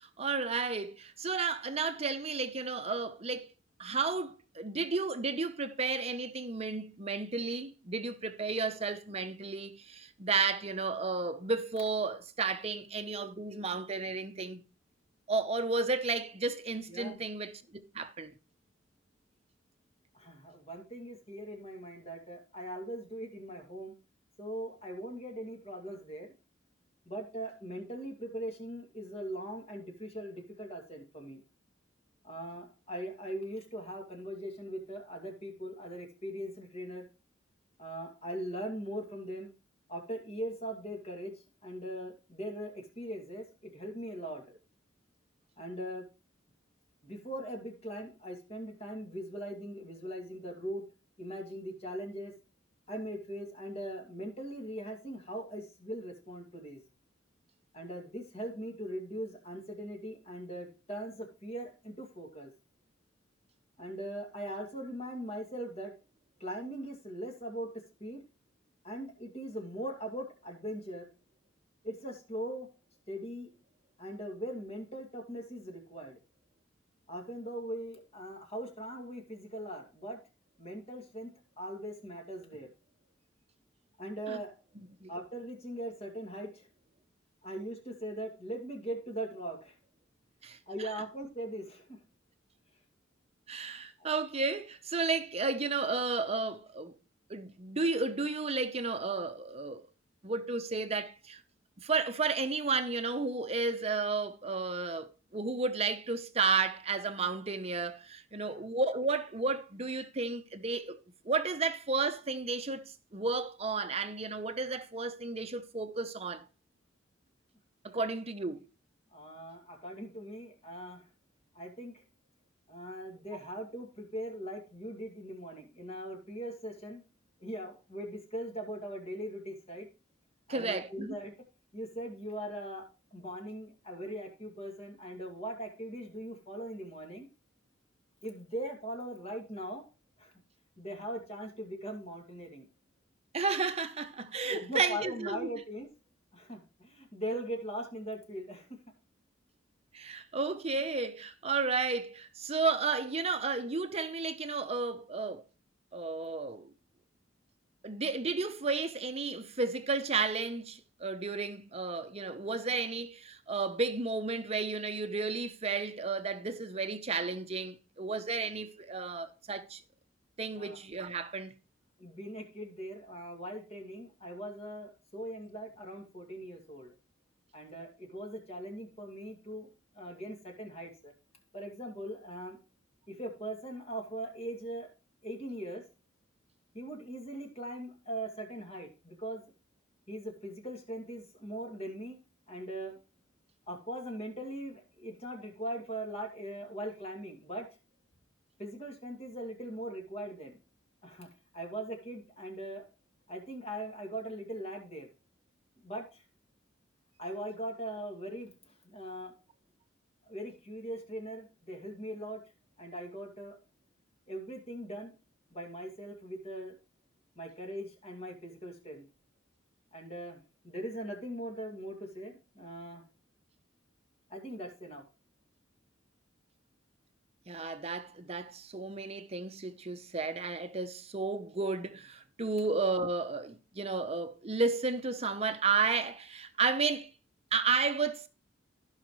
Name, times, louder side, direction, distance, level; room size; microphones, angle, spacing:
voice 1, 0.0-3.5 3.8-14.6 15.3-18.3 84.3-84.4 85.0-85.1 90.4-90.9 93.5-96.9 97.3-99.9 100.2-101.4 101.8-111.0 111.2-116.5 117.8-118.7 130.5-131.1 143.3-145.5 149.9-155.4 155.9-156.7 157.8-169.8 170.4-171.6 227.5-237.1 237.5-238.3, right 4 dB, 35° right, 0.8 m, -32 dB
voice 2, 16.9-17.2 20.1-23.9 24.4-26.3 27.1-31.4 32.2-37.1 37.8-39.5 39.9-44.4 45.6-46.0 47.0-50.8 51.2-52.3 52.9-56.8 57.7-62.5 63.8-65.9 66.4-67.7 68.0-68.2 68.8-71.1 71.8-72.7 73.1-73.5 74.0-76.2 77.1-80.2 80.6-81.3 81.6-82.7 84.0-84.5 85.1-86.7 87.4-89.8 90.7-92.0 94.0-94.1 108.4-108.6 119.1-121.0 121.5-121.9 122.7-127.0 127.4-129.9 130.5-131.3 131.7-132.8 133.1-137.3 138.2-139.8 140.2-140.3 140.8-142.7 144.5-145.9 146.3-148.7 170.5-170.8 172.0-176.9 177.5-179.7 179.9-181.1 181.5-182.6 183.1-184.9 185.2-185.8 186.7-189.4 190.1-192.2 192.5-192.9 193.7-197.7 198.6-200.6 201.0-201.3 201.5-202.8 203.3-205.1 205.8-206.2 207.2-209.3 210.3-212.4 212.8-213.6 214.3-215.1 215.5-216.8 217.4-219.0 219.9-220.4 220.6-223.0 224.3-225.0, right 1 dB, 35° left, 2.6 m, -40 dB
15.5 x 5.7 x 3.1 m
head